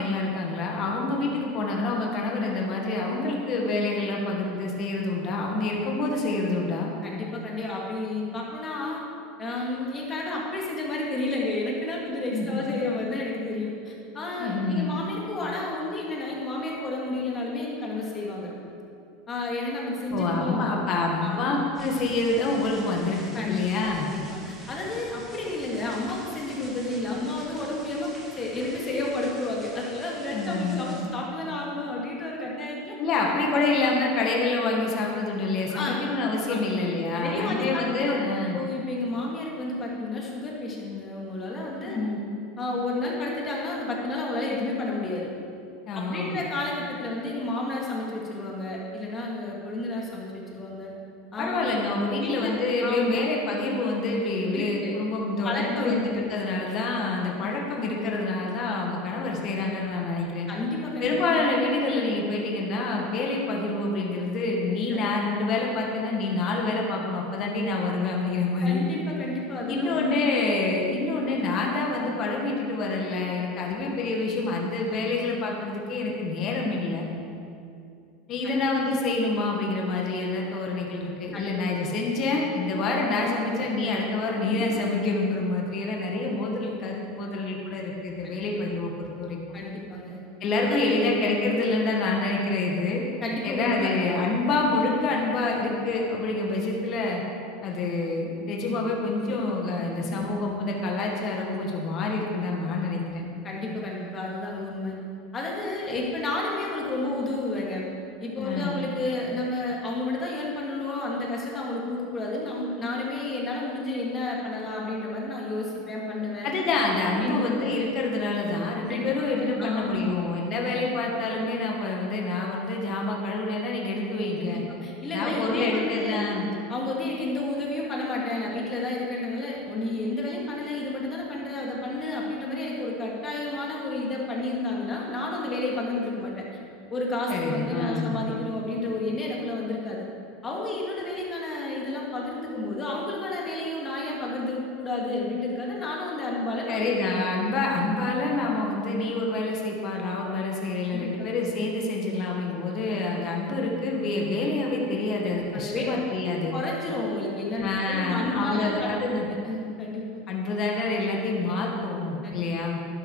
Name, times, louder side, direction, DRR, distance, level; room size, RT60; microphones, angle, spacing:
voice 1, 0.0-6.9 12.3-12.6 14.4-14.9 20.1-24.1 30.3-31.1 33.0-38.6 41.8-42.2 45.9-46.4 51.4-60.5 61.0-68.9 69.7-77.0 78.3-89.4 90.4-93.0 93.4-97.2 97.6-103.2 108.4-108.8 116.4-124.6 125.1-126.5 137.3-138.2 146.7-156.5 157.6-159.3 160.3-162.8, left 3 dB, 40° left, -1 dB, 1.9 m, -27 dB
voice 2, 7.0-9.0 9.4-18.5 19.3-20.7 21.2-21.6 23.3-23.6 24.0-32.9 33.5-33.8 35.7-36.0 36.5-36.7 37.1-38.2 38.5-42.0 42.6-45.3 45.9-50.9 51.3-51.7 52.2-53.3 54.5-55.0 55.4-56.2 57.4-57.5 60.5-61.4 64.9-65.0 68.6-70.2 73.5-73.7 78.4-78.5 81.3-81.5 84.4-84.6 89.5-90.2 90.7-91.1 93.2-93.9 100.0-100.2 103.4-104.9 105.3-107.9 108.2-116.5 117.0-117.7 118.9-120.2 124.4-126.2 126.7-136.4 136.9-140.1 140.4-146.8 150.9-151.1 155.2-155.9 156.5-158.9 159.4-160.2 162.2-162.4, left 2 dB, 20° left, -3 dB, 2.7 m, -31 dB
sound 1, 21.7-31.0, equal, 5° right, 2.6 m, -46 dB
11.5 x 11.5 x 5.0 m, 2.5 s
supercardioid pair, 145°, 0 cm